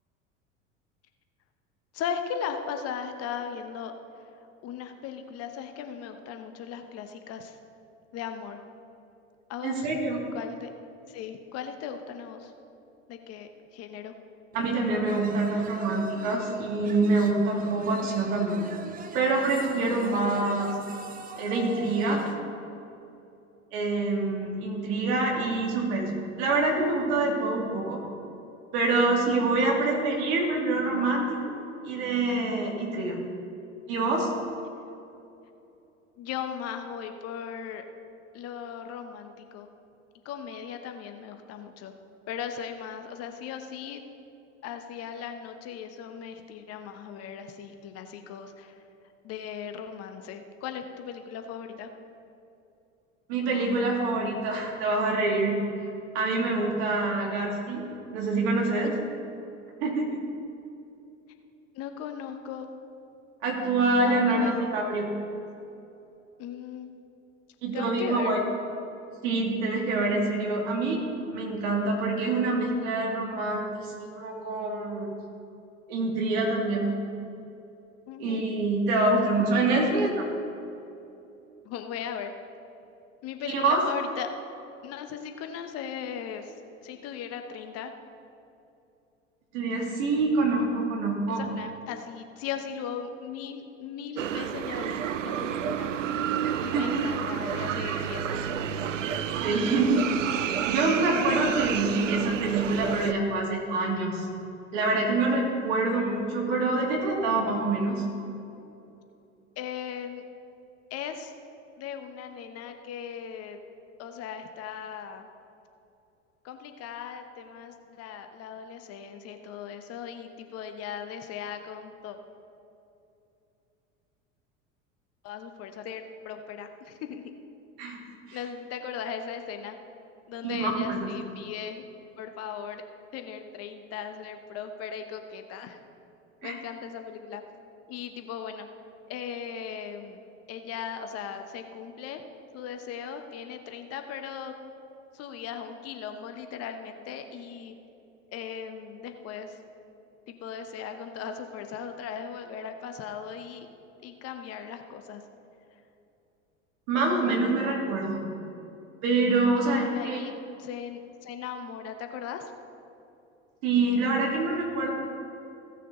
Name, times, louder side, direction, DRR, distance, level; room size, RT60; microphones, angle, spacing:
voice 1, 1.9-3.9 4.6-7.6 8.1-8.6 9.5-9.9 10.3-10.7 11.1-12.5 13.1-14.1 29.6-29.9 36.2-37.8 38.3-39.7 40.2-41.9 42.3-44.0 44.6-48.8 49.2-51.9 58.6-58.8 61.7-62.7 64.0-64.5 66.4-66.9 67.7-68.4 78.1-78.4 81.6-82.3 83.2-84.3 84.8-86.5 86.8-87.9 91.4-95.9 96.6-98.5 109.6-110.2 110.9-111.3 111.8-113.6 114.0-115.3 116.4-122.2 125.2-127.3 128.3-129.8 130.3-131.8 132.2-132.8 133.1-135.8 136.4-137.4 137.9-138.7 139.1-140.2 140.5-142.2 142.5-144.5 145.1-147.7 148.3-149.6 150.3-153.7 154.0-155.2 159.6-160.3 160.6-162.5, left 8 dB, 40° left, 7 dB, 0.8 m, -38 dB
voice 2, 9.6-10.2 14.5-18.7 19.1-20.7 21.4-22.2 23.7-26.1 26.4-28.0 28.7-31.4 31.8-33.2 33.9-34.3 53.3-55.6 56.1-57.8 58.1-58.9 59.8-60.2 63.4-65.1 67.6-68.5 69.2-71.0 71.3-75.1 75.9-76.9 78.2-80.2 83.5-83.8 89.5-91.5 96.4-97.0 99.4-100.4 100.7-104.3 104.7-108.0 127.8-128.0 128.3-128.4 130.4-131.1 136.4-136.5 156.9-158.2 159.0-160.2 163.6-164.9, right 2 dB, 55° right, -1 dB, 2.5 m, -26 dB
sound 1, 14.5-22.4, right 5 dB, 20° right, 0.8 m, -41 dB
sound 2, 94.2-103.1, right 9 dB, 75° right, 0.5 m, -30 dB
16.0 x 6.4 x 3.9 m, 2.8 s
figure-of-eight pair, 75°, 38 cm